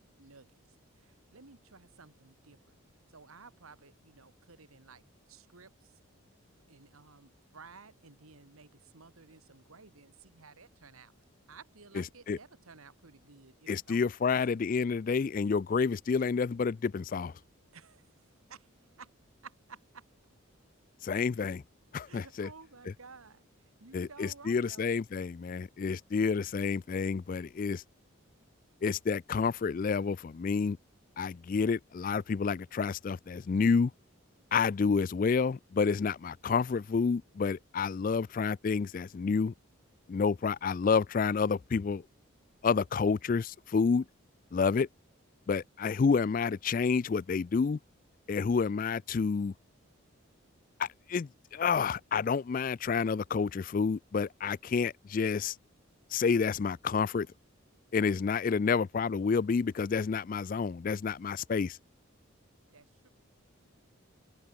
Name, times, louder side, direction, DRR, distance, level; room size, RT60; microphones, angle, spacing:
voice 1, 0.2-2.8 3.1-6.0 6.7-11.1 11.5-14.1 17.7-19.1 19.4-20.1 22.1-24.9 62.7-63.1, right 4 dB, 85° right, 1.8 m, -55 dB
voice 2, 12.0-12.4 13.7-17.3 21.0-21.6 21.9-22.5 23.9-27.8 28.8-30.8 31.2-33.9 34.5-39.5 40.1-42.0 42.6-44.1 44.5-44.9 45.5-47.8 48.3-49.5 50.8-55.6 56.1-57.3 57.9-61.8, left 5 dB, 40° left, 0.3 m, -29 dB
open air
head